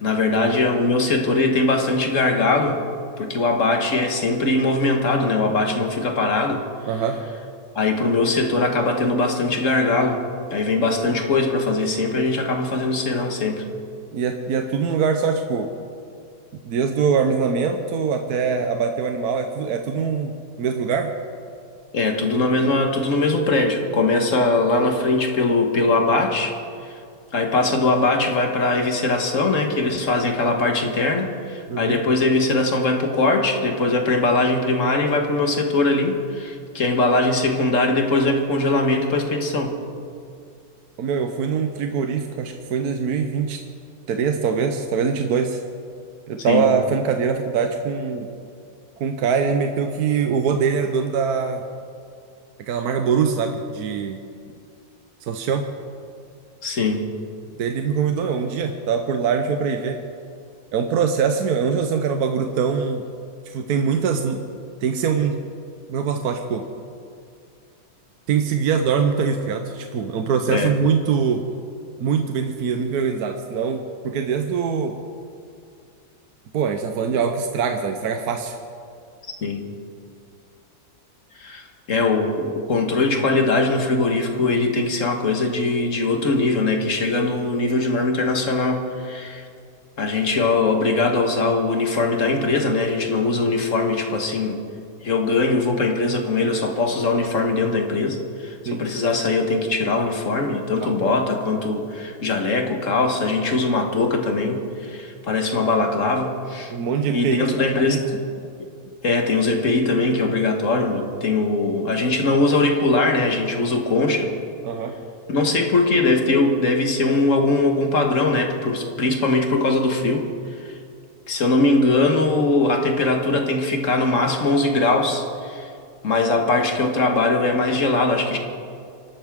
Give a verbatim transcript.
Na verdade, o meu setor ele tem bastante gargalo, porque o abate é sempre movimentado, né? O abate não fica parado. Uhum. Aí pro meu setor acaba tendo bastante gargalo. Aí vem bastante coisa para fazer sempre, a gente acaba fazendo serão sempre. E é, e é tudo num lugar só, tipo, desde o armazenamento até abater o animal, é tudo, é tudo no mesmo lugar? É, tudo, na mesma, tudo no mesmo prédio. Começa lá na frente pelo, pelo abate. Aí passa do abate, vai para a evisceração, né, que eles fazem aquela parte interna. Aí depois da evisceração vai para o corte, depois vai para a embalagem primária e vai para o meu setor ali, que é a embalagem secundária, e depois vai para o congelamento e para a expedição. Ô meu, eu fui num frigorífico, acho que foi em dois mil e vinte e três, talvez, talvez vinte e dois. Eu tava fazendo cadeira na faculdade com, com um cara e ele meteu que o vô dele era dono da... aquela marca Borussia, sabe, de salsichão. Sim. Daí ele me convidou um dia, tava por lá e a gente foi pra ir ver. É um processo, meu, eu não tinha noção que era um bagulho tão... Tipo, tem muitas... Tem que ser um... Como eu posso falar, tipo... Tem que seguir as normas muito isso, tá ligado? Tipo, é um processo é. muito... Muito bem definido, muito bem organizado. Senão... Porque desde o... Pô, a gente tá falando de algo que estraga, sabe? Estraga fácil. Sim. É, o controle de qualidade no frigorífico, ele tem que ser uma coisa de, de outro nível, né? Que chega no nível de norma internacional. A gente é obrigado a usar o uniforme da empresa, né? A gente não usa o uniforme, tipo assim, eu ganho, vou pra empresa com ele, eu só posso usar o uniforme dentro da empresa. Se eu precisar sair, eu tenho que tirar o uniforme, tanto bota quanto jaleco, calça. A gente usa uma touca também, parece uma balaclava. Um monte de E P I. dentro da empresa... É, tem o E P I também, que é obrigatório. Tem o... A gente não usa auricular, né? A gente usa o concha. Uhum. Não sei porquê, deve, ter, deve ser um, algum, algum padrão, né? Principalmente por causa do frio. Se eu não me engano, a temperatura tem que ficar no máximo onze graus. Mas a parte que eu trabalho é mais gelada, acho que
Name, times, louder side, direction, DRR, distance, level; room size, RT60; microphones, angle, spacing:
voice 1, 0.0-2.8 3.2-6.6 7.7-10.2 10.5-13.6 21.9-26.6 26.9-27.0 27.3-39.7 46.5-46.7 56.6-57.0 70.5-70.7 79.4-79.6 81.4-81.6 81.9-89.4 90.0-94.6 95.0-106.7 107.1-108.2 109.0-114.3 115.3-120.3 120.7-120.8 121.3-125.7 126.0-128.4, left 3 dB, 55° left, 3 dB, 1.7 m, -21 dB
voice 2, 6.8-7.2 14.1-15.7 16.6-21.1 31.7-32.0 41.0-43.6 44.1-45.6 46.3-48.3 49.0-51.6 52.6-54.2 55.2-55.7 57.6-60.0 60.7-63.0 63.5-64.4 64.8-65.4 65.9-66.7 68.3-71.4 72.0-75.0 76.5-78.6 98.7-98.8 100.8-100.9 106.7-108.0 114.6-114.9, right 6 dB, 80° right, 5 dB, 1.3 m, -23 dB
25.5 x 12.0 x 3.6 m, 2.4 s
omnidirectional pair, 1.6 m